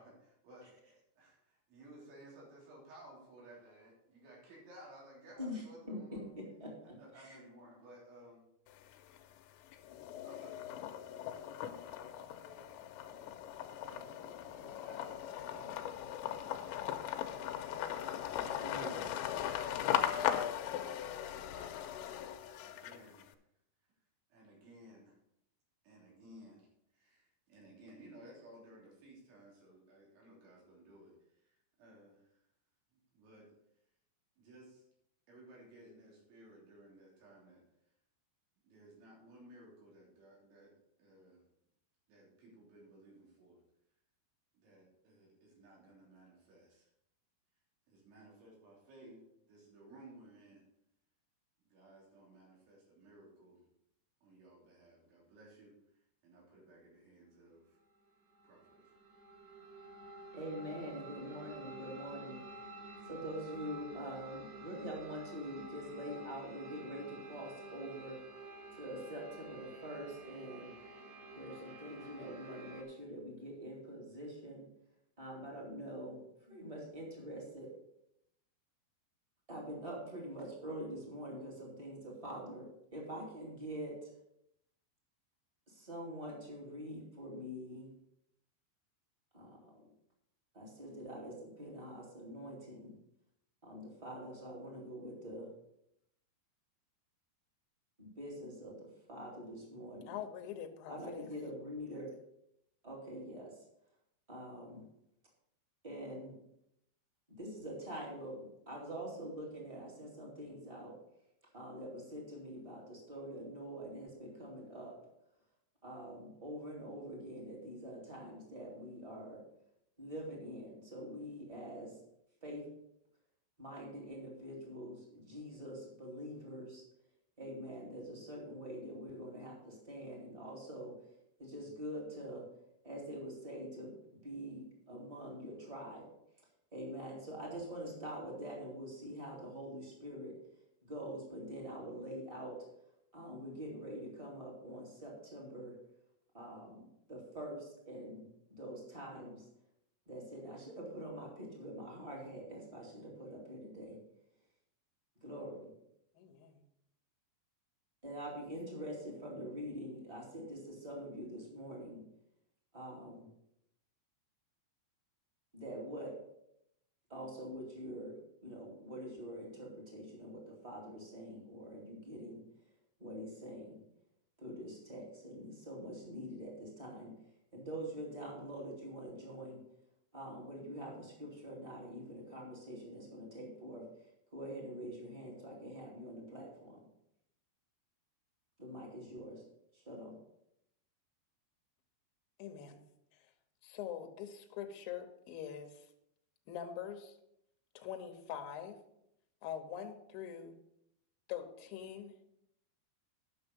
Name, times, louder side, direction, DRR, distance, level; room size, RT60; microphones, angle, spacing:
voice 1, 0.0-6.3 6.8-8.4 8.7-9.2 10.2-12.8 13.9-16.0 17.3-17.6 18.3-19.1 19.6-20.4 20.7-23.3 24.3-25.2 25.8-32.4 32.9-33.5 34.4-34.8 35.3-37.6 38.6-40.7 41.0-41.4 42.1-43.6 44.5-46.9 47.9-50.6 51.6-53.7 54.2-57.8 58.4-58.9, right 1 dB, 90° right, -3 dB, 5.6 m, -58 dB
voice 2, 5.4-6.9 7.2-7.3 18.6-19.0 60.3-62.4 63.0-68.2 68.7-70.7 71.3-74.7 75.2-77.7 79.5-84.0 85.7-87.9 89.3-89.9 90.5-92.9 93.6-95.5 98.0-100.2 100.9-102.1 102.8-103.5 104.3-104.8 105.8-106.3 107.3-111.0 111.5-114.9 115.8-119.4 120.0-121.9 122.4-122.7 123.6-126.8 127.4-131.0 131.4-132.4 132.8-133.9 134.2-136.1 136.7-140.4 140.8-142.6 143.1-145.8 146.3-149.4 150.0-154.0 155.2-155.7 158.0-162.0 162.7-163.3 165.5-166.1 167.1-168.1 168.4-172.4 173.0-173.8 174.4-177.1 177.5-179.6 180.1-183.8 184.3-186.8 188.6-189.4 189.7-190.2, equal, 15° right, -2 dB, 1.2 m, -45 dB
sound 1, 8.7-9.3 9.7-23.2, left 11 dB, 90° left, 2.9 m, -39 dB
sound 2, 58.1-72.8, right 2 dB, 70° right, 3.4 m, -51 dB
voice 3, 100.1-101.3 156.2-156.6 192.4-192.8 193.1-193.3 193.6-195.9 196.5-197.2 197.8-198.8 199.4-200.6 201.3-202.1, left 9 dB, 75° left, 5 dB, 2.2 m, -44 dB
10.0 x 6.5 x 5.3 m, 0.79 s
omnidirectional pair, 5.2 m